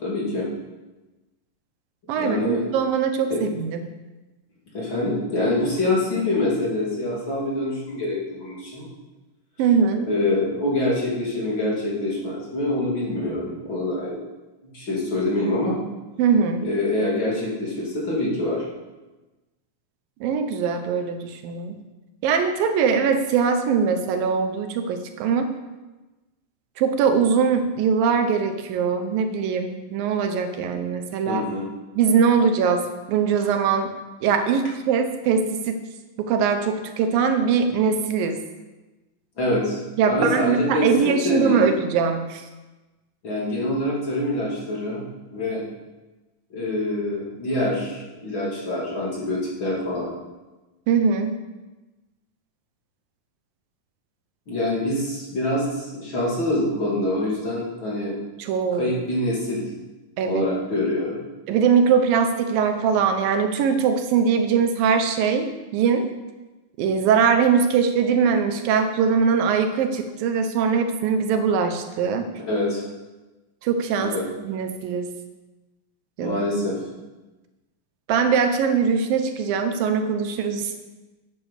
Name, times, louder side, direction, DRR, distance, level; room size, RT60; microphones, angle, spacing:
voice 1, 0.0-0.5 2.2-2.6 3.3-3.4 4.7-8.9 10.1-14.2 14.6-15.8 16.6-18.6 31.2-31.7 39.4-39.8 40.1-40.9 41.2-41.6 43.2-45.0 45.3-45.6 46.5-50.1 54.5-58.1 58.7-59.7 60.2-61.2 72.5-72.8 74.0-74.3 76.2-76.8, left 1 dB, 35° left, -5 dB, 3.2 m, -25 dB
voice 2, 2.1-3.8 9.6-10.1 16.2-16.7 20.2-21.8 22.2-25.5 26.8-31.4 32.0-33.9 34.2-35.8 36.2-38.4 40.0-42.4 50.9-51.4 58.4-58.9 60.2-60.5 61.5-66.1 66.8-72.2 73.6-74.2 74.5-75.1 76.2-76.4 78.1-80.7, right 6 dB, 80° right, 7 dB, 2.7 m, -21 dB
9.9 x 9.3 x 6.5 m, 1.1 s
omnidirectional pair, 4.0 m